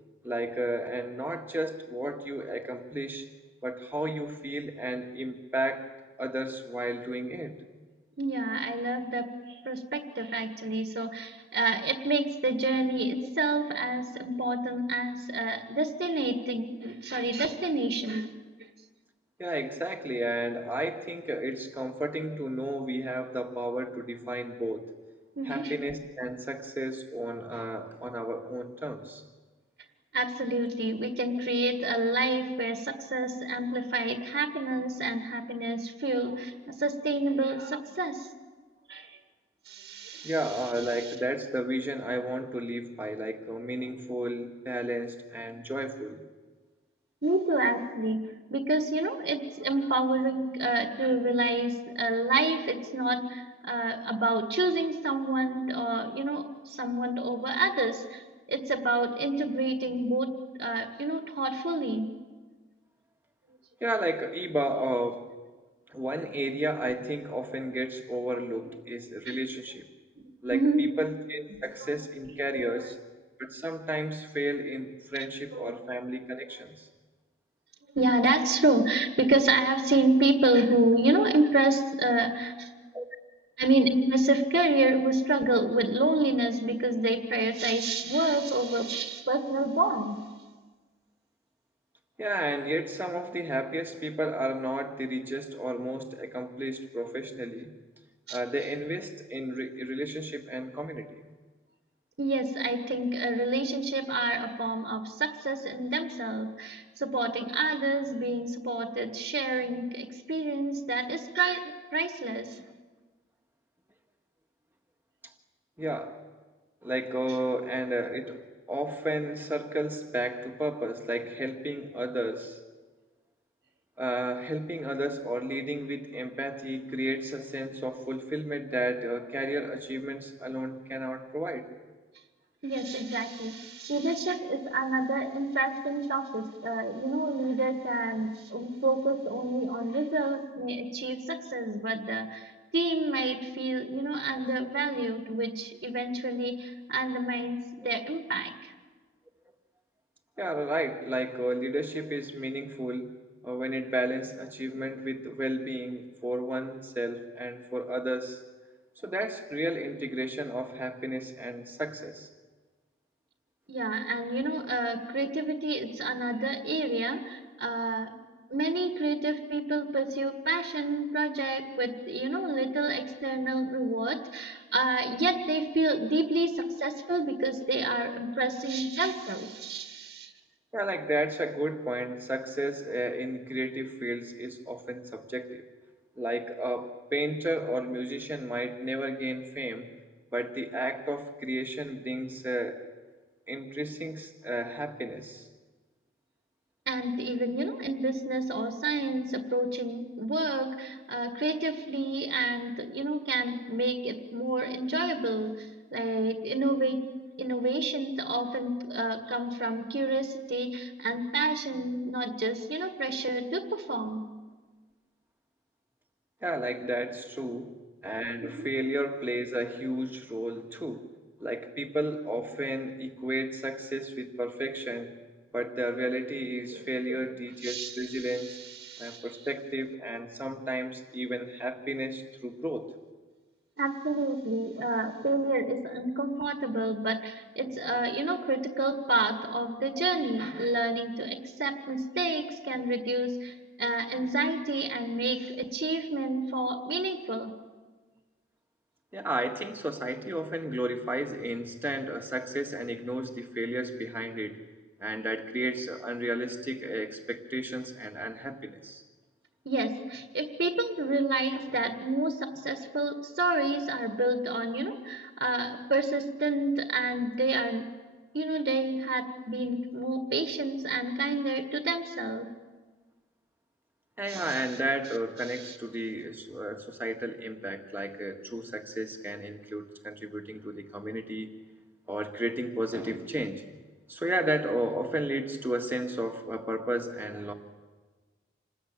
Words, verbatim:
like uh, and not just what you accomplish, but how you feel and impact others while doing it. Yeah, I love the perspective actually. So uh, it makes the journey itself as important as uh, destinating, sorry, destination. Yeah, exactly. And I think it's comforting to know we have the power to define both happiness and success on uh, on our own terms. Absolutely. We can create a life where success amplified happiness and happiness fuel a sustainable success. Yeah, uh, like that's the vision I want to live by, like uh, meaningful, balanced, and joyful. Me too, actually, because you know it's empowering uh, to realize uh, life. It's not uh, about choosing someone or you know someone over others. It's about integrating both, uh, you know, thoughtfully. Yeah, like Iba, uh, one area I think often gets overlooked is relationship. Like Mhm. people chase success in careers, but sometimes fail in friendship or family connections. Yeah, that's true. Because I have seen people who you know impress. Uh, I mean, impressive career who struggle with loneliness because they prioritize work over personal bonds. Yeah, and yet some of the happiest people are not the richest or most accomplished professionally. Uh, they invest in re- relationship and community. Yes, I think a relationship are a form of success in themselves. Supporting others, being supported, sharing experience that is pri- priceless. Yeah, like uh, and uh, it often circles back to purpose, like helping others. Uh, helping others or leading with empathy creates a sense of fulfillment that uh, career achievements alone cannot provide. Yes, exactly. Leadership is another interesting topic. Uh, you know, leader can focus only on results, may achieve success, but the team might feel, you know, undervalued, which eventually undermines their impact. Yeah, right. Like uh, leadership is meaningful uh, when it balances achievement with well-being for oneself and for others. So that's real integration of happiness and success. Yeah, and you know, uh, creativity it's another area. Uh, Many creative people pursue passion project with you know little external reward, uh, yet they feel deeply successful because they are impressing themselves. Yeah, like that's a good point. Success uh, in creative fields is often subjective. Like a painter or musician might never gain fame, but the act of creation brings uh, intrinsic uh, happiness. And even you know in business or science, approaching work uh, creatively and you know can make it more enjoyable. Like innovate innovations often uh, come from curiosity and passion, not just you know pressure to perform. Yeah, like that's true. And failure plays a huge role too. Like people often equate success with perfection, but the reality is failure teaches resilience, uh, perspective, and sometimes even happiness through growth. Absolutely. Uh, failure is uncomfortable, but it's a you know critical part of the journey. Learning to accept mistakes can reduce uh, anxiety and make achievement for meaningful. Yeah, I think society often glorifies instant uh, success and ignores the failures behind it, and that creates uh, unrealistic expectations and unhappiness. Yes, if people realize that most successful stories are built on you know uh, persistent and they are you know they had been more patient and kinder to themselves. Yeah, yeah, and that uh, connects to the uh, societal impact. Like uh, true success can include contributing to the community or creating positive change. So, yeah, that uh, often leads to a sense of uh, purpose and long.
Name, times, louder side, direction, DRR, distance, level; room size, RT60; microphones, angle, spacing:
voice 1, 0.2-3.3 3.6-5.9 6.2-7.5 19.4-24.9 25.5-29.2 40.2-46.2 63.8-65.3 65.9-69.9 70.4-73.0 73.4-76.9 82.9-83.0 92.2-97.7 98.3-101.2 115.8-116.2 116.8-118.4 118.7-122.6 124.0-131.7 144.4-144.5 150.4-153.1 153.4-158.4 159.0-162.3 180.7-185.6 186.2-189.9 190.3-192.8 193.5-195.5 216.4-217.7 218.0-221.1 221.4-225.1 225.5-228.6 229.0-232.9 249.1-254.6 255.0-259.0 274.2-281.5 282.1-283.6 284.1-287.5, right 1 dB, 10° right, 4 dB, 1.8 m, -33 dB
voice 2, 8.2-9.3 9.6-18.3 25.4-25.7 30.1-38.3 38.9-39.1 39.7-40.3 47.2-60.3 60.6-62.1 68.3-68.4 69.3-69.4 70.5-70.9 71.5-71.9 72.5-72.7 75.5-75.7 78.0-82.7 83.6-90.2 98.3-98.4 102.2-112.6 132.6-148.7 163.7-168.1 168.5-180.3 196.9-205.7 205.9-207.0 207.4-214.3 218.4-218.7 227.6-228.3 228.8-229.3 233.8-247.6 259.7-267.9 268.3-272.5 274.3-274.6, right 2 dB, 70° right, 6 dB, 1.8 m, -29 dB
27.5 x 20.0 x 8.8 m, 1.3 s
head